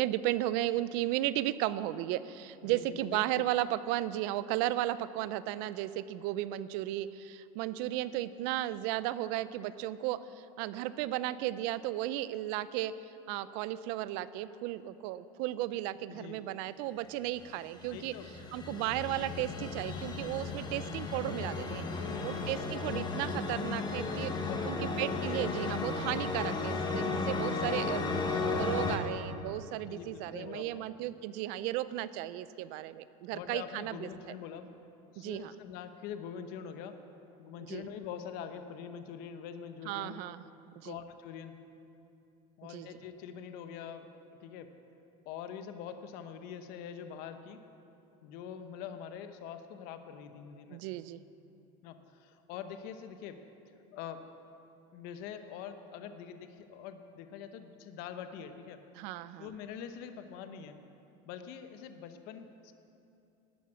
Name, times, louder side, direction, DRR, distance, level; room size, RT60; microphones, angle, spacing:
voice 1, 0.0-10.2 10.6-12.9 13.3-18.1 18.5-21.8 22.2-24.3 24.6-34.3 35.2-35.5 37.6-37.8 39.9-40.4 40.8-41.0 42.7-42.9 50.7-51.2 59.0-59.5, right 14 dB, 65° right, 16 dB, 0.5 m, -35 dB
voice 2, 2.6-3.5 16.1-16.4 17.9-18.3 22.0-22.5 24.4-25.4 27.5-28.0 29.8-30.8 33.3-34.7 35.1-37.0 37.4-40.2 40.8-41.5 42.6-44.1 44.4-44.7 45.2-47.6 48.2-50.8 51.8-53.4 53.9-54.2 54.9-58.8 59.4-60.8 61.3-62.7, left 8 dB, 60° left, 8 dB, 1.0 m, -44 dB
sound 1, 17.4-29.0, left 3 dB, 25° left, 1.3 m, -34 dB
12.5 x 9.4 x 7.3 m, 2.7 s
supercardioid pair, 140°, 18 cm